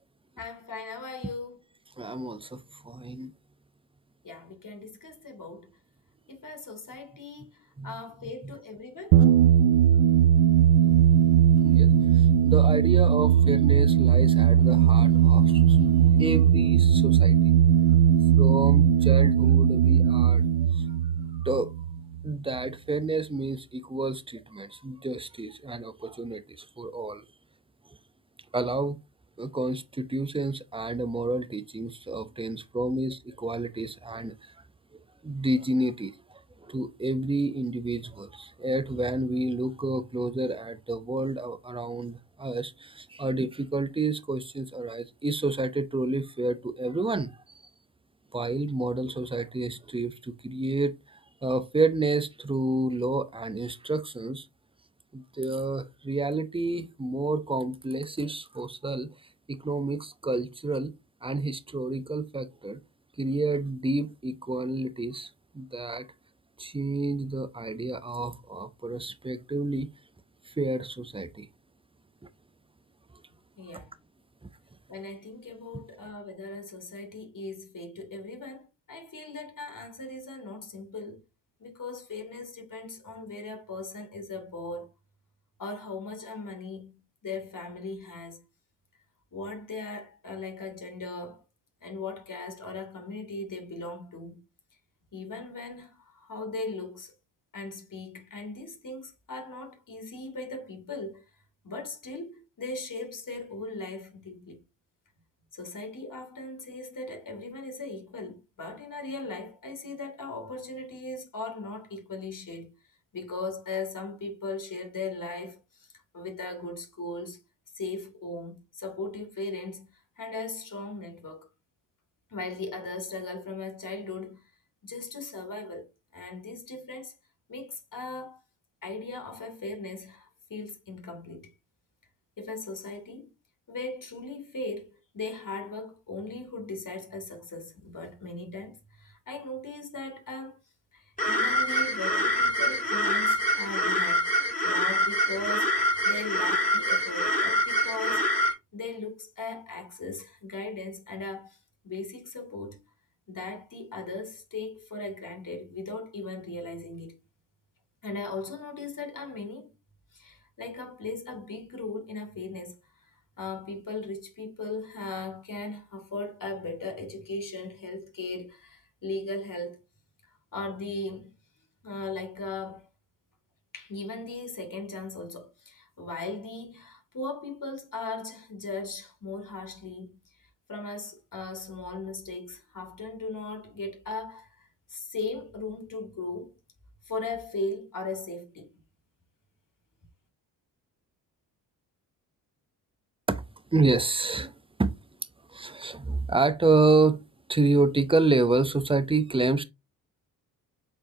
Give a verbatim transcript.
I'm fine. How are you? I'm also fine. Yeah, we can discuss about if a society uh, fair to everyone. Yes. The idea of fairness lies at the heart of every society. From childhood, we are taught that fairness means equal treatment, justice, and opportunities for all. Allow constitutions and moral teachings often promise equalities and dignity to every individual. Yet, when we look uh, closer at the world a- around us, our difficulties questions arise. Is society truly fair to everyone? While modern society strives to create uh, fairness through law and instructions, the reality more complex social, economics, cultural, and historical factors create deep inequalities that change the idea of a prospectively fair society. Yeah. When I think about uh, whether a society is fair to everyone, I feel that our answer is uh, not simple because fairness depends on where a person is uh, born or how much uh, money their family has, what they are uh, like a gender, and what caste or a community they belong to. Even when how they looks and speak, and these things are not easy by the people, but still they shapes their whole life deeply. Society often says that everyone is a equal, but in a real life I see that our opportunities are not equally shared because uh, some people share their life with a good schools, safe home, supportive parents, and a strong network, while the others struggle from a childhood just to survival. And this difference makes a idea of a fairness feels incomplete. If a society were truly fair, their hard work only who decides a success. But many times I notice that um, even the working people remains uh, behind, not because they lack the effort, but because they looks at access, guidance, and a basic support that the others take for a granted without even realizing it. And I also noticed that uh, many like a plays a big role in a fairness. Uh, people, rich people uh, can afford a better education, healthcare, legal health, or the uh, like uh, even the second chance also. While the poor peoples are ju- judged more harshly from us, uh, small mistakes often do not get a same room to grow for a fail or a safety. Yes. At a theoretical level, society claims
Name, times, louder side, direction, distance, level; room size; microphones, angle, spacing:
voice 1, 0.4-1.6 4.2-5.7 6.3-9.2 73.6-73.9 74.9-81.2 81.6-84.9 85.6-88.4 89.3-91.4 91.8-94.4 95.1-97.1 97.5-101.2 101.6-104.6 105.5-112.7 113.1-117.4 117.7-121.5 122.3-124.5 124.8-127.1 127.5-128.4 128.8-131.5 132.4-133.3 133.7-140.6 140.9-144.3 144.6-151.6 151.8-152.8 153.3-157.2 158.0-159.7 160.1-169.8 170.5-171.4 171.8-172.9 173.7-186.6 187.0-188.8, left 3 dB, 40° left, 3.0 m, -38 dB
voice 2, 2.0-3.3 7.8-8.0 10.7-17.4 18.1-20.8 21.4-21.7 22.2-27.2 28.5-29.0 29.4-34.3 35.2-47.3 48.3-54.5 55.1-59.1 59.5-60.9 61.2-62.8 63.2-66.1 66.6-69.9 70.4-71.5 193.3-193.4 193.7-194.5 194.8-194.9 195.5-197.2 197.5-199.6, right 2 dB, 10° right, 0.8 m, -29 dB
sound 1, 9.1-22.3, right 9 dB, 80° right, 0.7 m, -19 dB
sound 2, 141.2-148.5, equal, 15° left, 3.6 m, -25 dB
7.8 x 4.4 x 2.9 m
hypercardioid pair, 50°, 50 cm